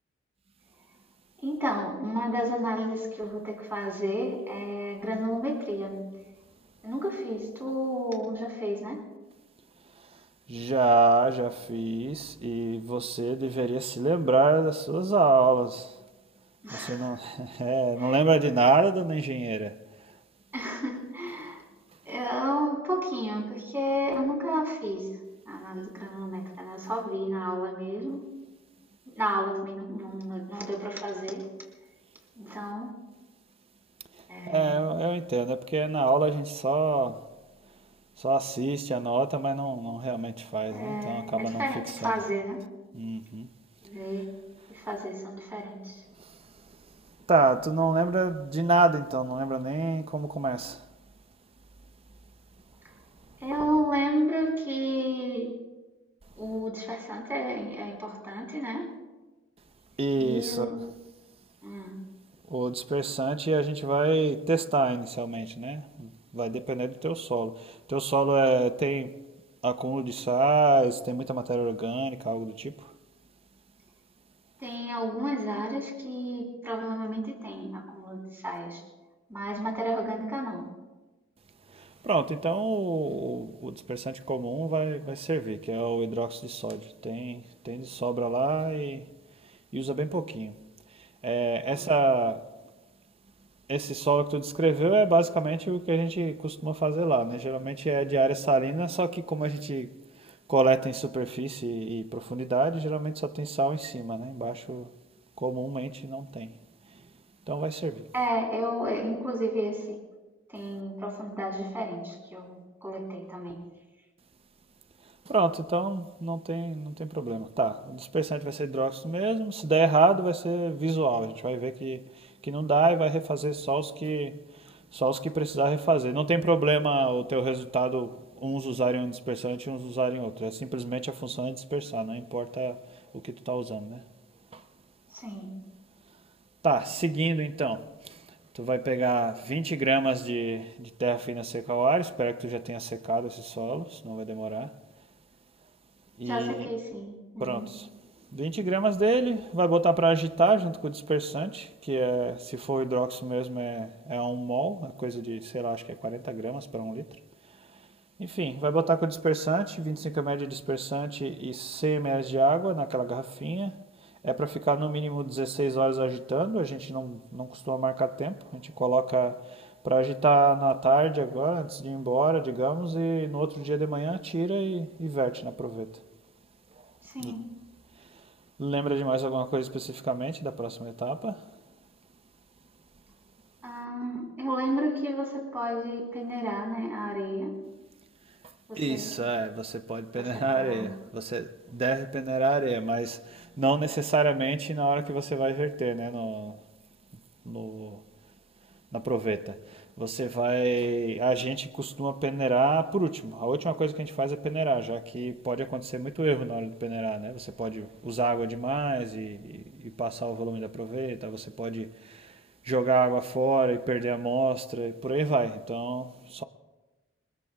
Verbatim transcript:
Então, uma das análises que eu vou ter que fazer é granulometria. Eu nunca fiz, tu já fez, né? Já, já fiz e você deveria se lembrar das suas aulas. Você não, é, não lembra de nada, dona engenheira? Eu, um pouquinho, porque eu nunca fiz a análise granulométrica, né? Eu só vi na aula mesmo. Na aula também não, não, não deu pra fazer. Então, É, eu, eu entendo, é porque na aula a gente só, só assiste, anota, mas não, não realmente faz, né? Então é acaba não diferente fixando. fazer, né? Uhum. Ver e fazer são diferentes. Tá, tu não lembra de nada então, não lembra nem como começa. Eu lembro que o disfarçante é, é importante, né? E Isso. o. hum, O dispersante a gente vai testar inicialmente, né? Vai depender do teu solo. Teu solo é, tem acúmulo de sais, tem muita matéria orgânica, algo do tipo? Tem algumas áreas que provavelmente tem acúmulo de sais, mas matéria orgânica não. Pronto, então o, o dispersante comum vai, vai servir, que é o hidróxido de sódio. Tem, tem de sobra lá e, e usa bem pouquinho. É, essa, esse solo que tu descreveu é basicamente o que a gente costuma fazer lá, né? Geralmente é de área salina, só que como a gente coleta em superfície e profundidade, geralmente só tem sal em cima, né? Embaixo comumente não tem. Então vai servir. É, eu, eu, inclusive esse tem profundidades diferentes que eu coletei também. Pronto, então não tem, não tem problema. Tá, o dispersante vai ser hidróxido mesmo. Se der errado, vai ser visual. A gente vai ver que, que não dá e vai refazer só os que, só os que precisar refazer. Não tem problema o teu resultado, uns usarem um dispersante e uns usarem outro. É simplesmente a função é dispersar, não importa o que tu tá usando, né? Sim. Tá, seguindo então. Tu vai pegar vinte gramas de, de terra fina seca ao ar. Espero que tu já tenha secado esse solo, senão vai demorar. Já E sequei, sim. Uhum. pronto. vinte gramas dele, vai botar para agitar junto com o dispersante, que é, se for hidróxido mesmo, é, é um mol, é coisa de, sei lá, acho que é quarenta gramas para um litro. Enfim, vai botar com o dispersante, vinte e cinco mililitros de dispersante e cem mililitros de água naquela garrafinha. É para ficar no mínimo dezesseis horas agitando, a gente não, não costuma marcar tempo, a gente coloca para agitar na tarde agora, antes de ir embora, digamos, e no outro dia de manhã tira e, e verte na proveta. Sim. Lembra de mais alguma coisa especificamente da próxima etapa? Ah, eu lembro que você pode peneirar, né, a areia. Você, Isso, é, você pode você peneirar a areia. tá. Você deve peneirar a areia, mas não necessariamente na hora que você vai verter, né, no, no, na proveta. Você vai, a gente costuma peneirar por último. A última coisa que a gente faz é peneirar, já que pode acontecer muito erro na hora de peneirar, né? Você pode usar água demais e, e- e passar o volume da proveta, você pode jogar água fora e perder a amostra e por aí vai. Então, só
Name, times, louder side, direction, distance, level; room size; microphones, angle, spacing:
voice 1, 1.4-6.0 6.8-9.0 16.6-17.2 18.0-18.2 20.5-21.6 22.1-25.1 25.5-28.2 29.2-31.5 32.4-32.9 34.3-34.8 40.7-42.6 43.9-44.2 44.7-46.0 53.4-55.5 56.4-58.9 60.2-60.7 61.6-61.9 74.6-78.8 79.3-80.6 91.7-91.9 108.1-110.0 110.5-113.6 135.1-135.5 146.2-147.7 177.0-177.4 183.6-187.5 188.7-189.1 190.2-190.9, equal, 10° right, 3.6 m, -32 dB
voice 2, 10.5-15.8 16.9-19.7 34.5-37.1 38.2-41.6 42.0-42.2 42.9-43.5 47.3-50.7 60.0-60.7 62.5-65.8 66.3-67.5 67.9-69.1 69.6-72.5 82.1-86.8 87.0-87.4 87.7-89.0 89.7-90.5 91.2-92.4 93.7-99.9 100.5-103.1 103.4-104.8 105.4-106.5 107.5-107.9 115.3-122.0 122.5-124.3 125.0-128.1 128.4-132.7 133.5-134.0 136.6-137.8 138.6-140.6 141.0-143.3 143.6-144.7 146.2-146.7 147.4-147.6 148.3-157.0 158.2-163.7 164.2-169.3 169.8-175.9 177.2-177.3 178.6-181.3 188.8-191.4 191.7-193.2 193.6-196.5 197.5-198.0 198.9-199.4 200.0-209.4 210.0-211.9 212.7-216.1, right 3 dB, 30° right, 0.6 m, -27 dB
28.5 x 21.0 x 2.3 m
head